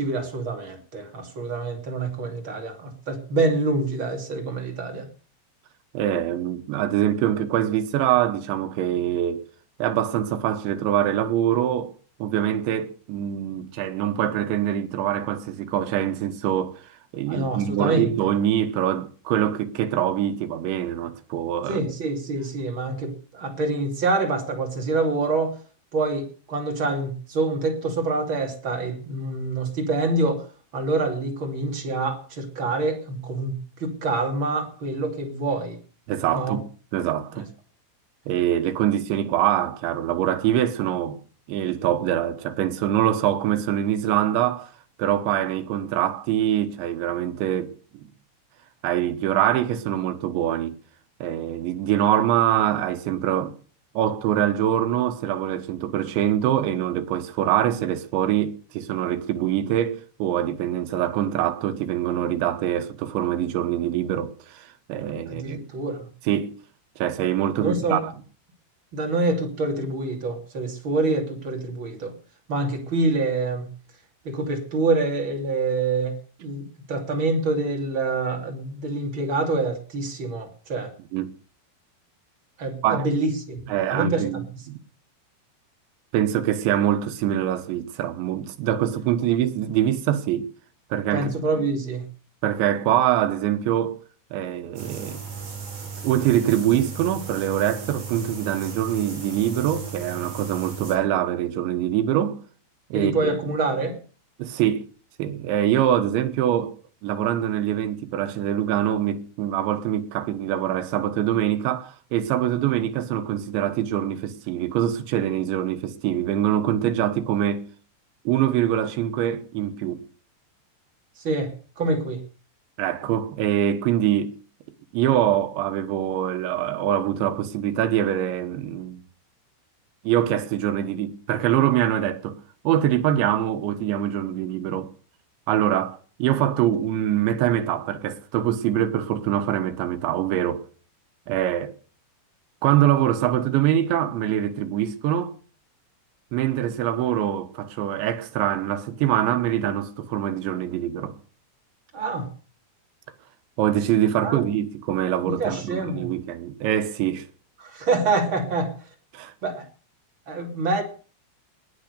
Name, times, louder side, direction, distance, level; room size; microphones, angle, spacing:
voice 1, 0.0-5.1 17.3-18.1 21.7-25.6 25.9-30.4 30.7-35.8 36.3-36.6 37.3-37.4 65.3-66.1 67.6-68.0 68.9-72.1 72.5-73.7 74.2-80.9 82.6-84.4 91.1-92.1 102.9-104.0 121.2-122.2 151.9-152.3 154.2-154.4 155.2-156.1 157.6-158.7 159.4-159.6 160.3-160.8, right 3 dB, 30° right, 3.0 m, -26 dB
voice 2, 5.9-9.4 9.8-11.9 12.2-16.8 17.1-21.8 36.1-36.7 36.9-37.5 38.3-41.2 41.5-44.7 45.0-47.8 48.8-50.8 51.2-53.6 53.9-65.6 66.3-66.5 67.0-68.1 81.1-81.3 82.8-83.1 83.7-84.8 86.1-90.5 90.9-91.3 92.4-94.0 94.3-95.2 96.0-102.4 102.9-103.5 104.4-104.9 105.2-106.8 107.0-117.6 118.3-120.0 122.8-124.3 124.9-129.0 130.0-132.4 132.6-134.9 135.5-140.7 141.3-141.7 142.6-145.4 146.3-151.2 153.6-157.3 159.1-159.3, right 11 dB, 75° right, 3.5 m, -24 dB
sound 1, 94.8-101.0, right 5 dB, 45° right, 8.2 m, -36 dB
19.5 x 9.0 x 6.8 m
omnidirectional pair, 5.3 m